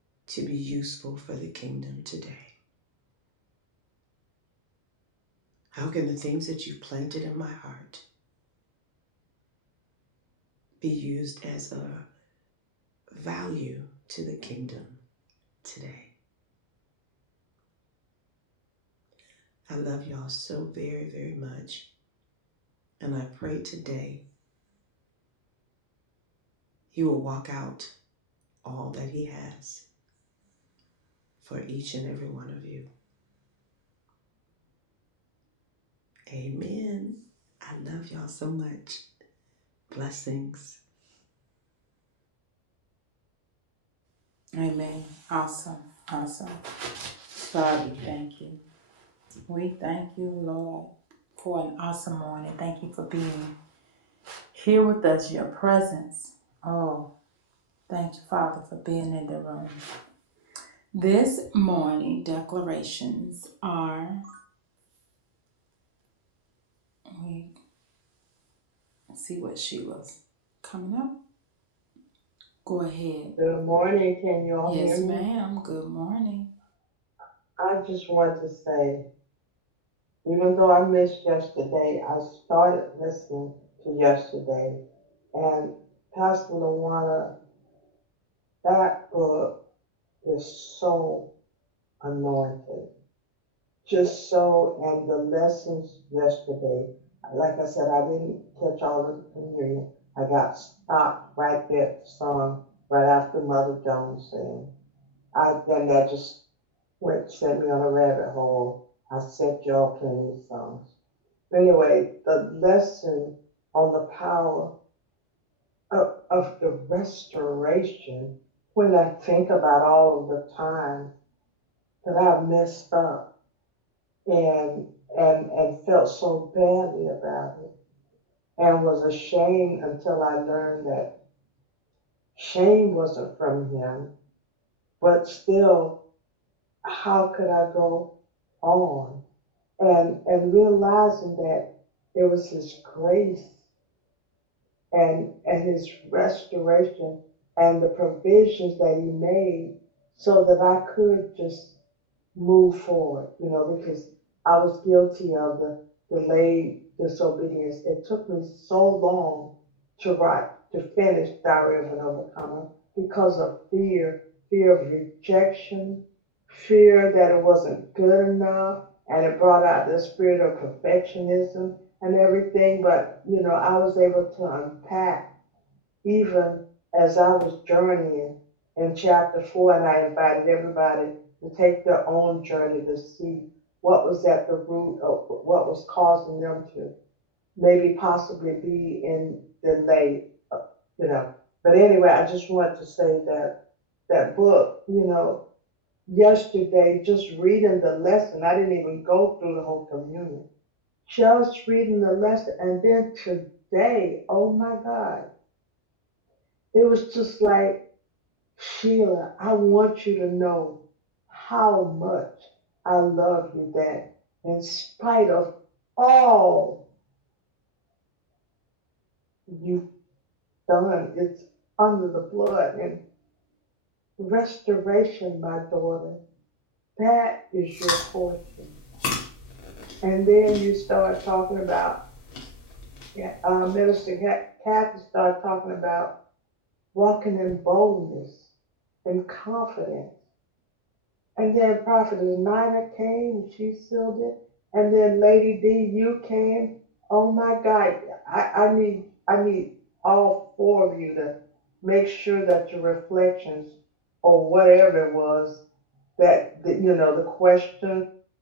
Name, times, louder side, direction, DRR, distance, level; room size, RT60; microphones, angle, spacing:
voice 1, 0.3-2.5 5.7-7.8 10.8-12.0 13.1-14.9 15.6-16.0 19.7-21.8 23.0-24.2 26.9-27.9 28.6-29.8 31.5-32.8 36.3-37.1 37.6-39.0 39.9-40.7, equal, 85° right, 2 dB, 1.0 m, -34 dB
voice 2, 44.5-45.8 46.1-48.6 49.5-50.9 51.4-53.5 54.2-56.1 56.6-57.0 57.9-60.0 60.5-63.3 63.6-64.4 67.0-67.5 69.2-70.0 70.6-71.1 72.7-73.3 74.7-76.5, right 5 dB, 60° right, 3 dB, 0.8 m, -28 dB
voice 3, 73.4-75.2 77.6-78.3 78.7-79.0 80.2-82.2 82.5-83.5 83.8-84.8 85.3-85.7 86.1-87.3 88.6-89.5 90.2-91.2 92.0-92.8 93.9-95.8 96.1-96.8 97.3-99.8 100.2-101.1 101.4-101.9 102.2-102.6 102.9-104.7 105.3-106.3 107.0-108.7 109.1-110.8 111.5-113.3 113.7-114.7 115.9-118.3 118.8-121.1 122.0-123.2 124.3-124.8 125.1-127.6 128.6-131.1 132.4-134.1 135.0-135.9 136.8-138.0 138.6-139.2 139.8-141.6 142.1-143.4 144.9-147.1 147.6-149.7 150.2-151.6 152.4-154.0 154.4-155.7 156.1-156.7 157.0-158.4 158.7-159.5 160.0-160.4 160.7-162.6 163.0-164.1 164.5-166.0 166.5-168.8 169.1-171.7 172.0-175.2 176.0-176.6 176.9-178.3 178.8-181.1 181.6-183.4 183.8-186.9 187.6-189.3 189.6-190.2 190.5-190.6 191.0-191.2 191.6-192.7 193.0-193.5 194.1-195.3 196.1-200.4 201.1-203.4 203.7-205.2 206.7-207.7 208.6-210.7 211.3-212.2 212.8-214.0 214.4-215.5 216.0-216.7 219.5-219.8 220.7-221.3 221.8-223.0 224.2-226.2 227.0-228.3 228.6-228.7 230.0-231.9 233.1-234.4 234.6-234.9 235.1-236.1 236.9-238.2 239.0-240.1 241.4-244.3 244.7-246.7 247.1-249.0 249.3-249.6 250.0-251.3 251.8-253.6 254.2-255.5 256.2-258.0, right 1 dB, 25° right, -3 dB, 0.7 m, -21 dB
sound 1, 227.7-234.0, left 3 dB, 60° left, 0.6 m, -35 dB
2.3 x 2.1 x 2.7 m, 0.41 s
omnidirectional pair, 1.4 m